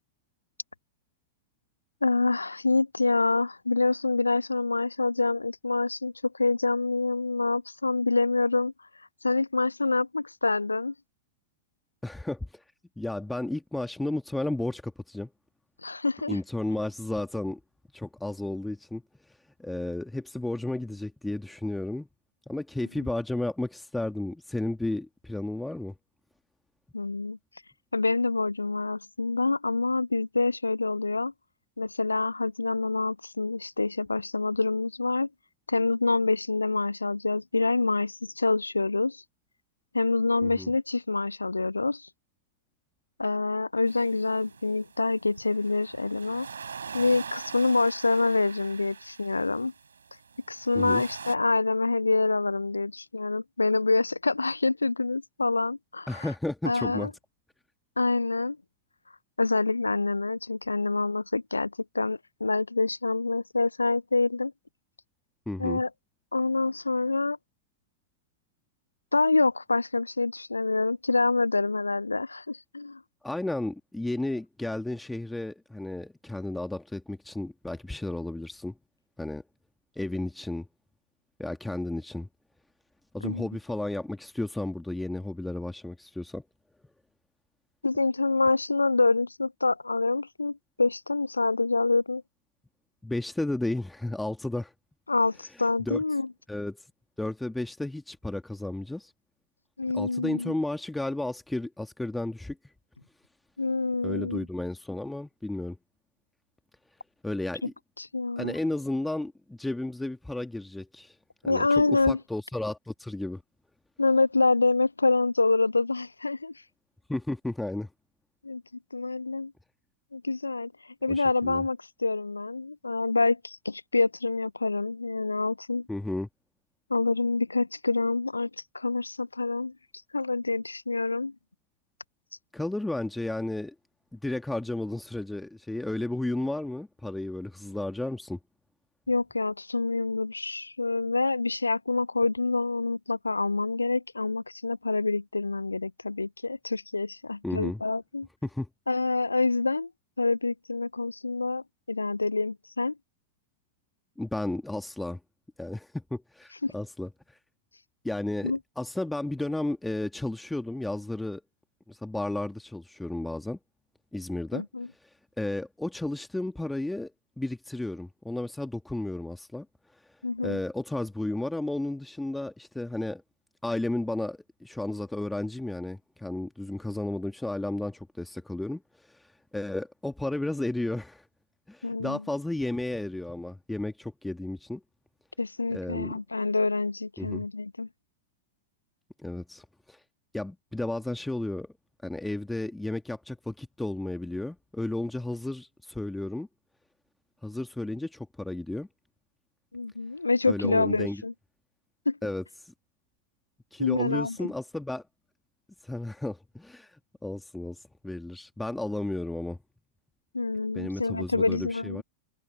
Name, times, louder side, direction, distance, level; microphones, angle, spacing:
voice 1, 2.0-8.7 9.2-10.9 15.8-16.4 26.9-27.4 27.9-31.3 31.8-35.3 35.7-39.2 39.9-42.1 43.2-46.5 46.9-49.7 50.5-56.3 56.6-57.1 58.0-58.6 59.4-64.5 65.6-65.9 66.3-67.4 69.1-73.0 83.2-83.4 87.8-92.2 95.1-96.3 99.8-100.5 103.6-104.4 108.0-108.6 111.4-112.2 114.0-116.5 118.4-118.6 118.9-119.5 120.1-125.9 126.9-129.8 130.1-131.3 139.1-148.3 148.9-149.9 150.2-153.0 156.6-156.7 158.4-158.6 164.5-164.9 170.2-170.6 181.8-182.2 185.4-187.9 199.7-201.3 202.1-202.2 203.8-204.5 210.3-212.0, left 3 dB, 80° left, 0.6 m, -26 dB
voice 2, 12.0-12.6 13.0-15.3 16.3-17.6 17.9-19.0 19.6-22.1 22.5-25.9 40.4-40.7 50.7-51.0 56.1-57.1 65.5-65.8 73.2-78.8 79.2-79.4 80.0-80.7 81.4-82.3 83.1-86.4 93.0-94.7 95.8-96.0 96.5-96.8 97.2-99.1 99.9-102.6 104.0-105.8 107.2-107.7 108.4-111.2 111.4-113.4 117.1-117.9 121.1-121.6 125.9-126.3 132.5-133.7 134.1-138.4 147.4-147.8 148.4-148.7 154.2-155.2 155.6-157.4 158.0-161.4 161.9-163.6 164.1-164.6 165.0-165.1 165.4-169.7 169.9-170.0 170.4-173.2 173.6-181.2 181.7-184.8 185.7-186.1 187.2-187.4 189.2-190.0 190.3-191.7 192.0-196.5 197.4-198.9 200.5-201.2 202.2-202.7 203.7-205.1 205.8-209.6 210.7-212.0, left 2 dB, 5° left, 2.1 m, -33 dB
sound 1, 43.9-51.4, right 6 dB, 70° right, 7.0 m, -44 dB
figure-of-eight pair, 90°, 0 cm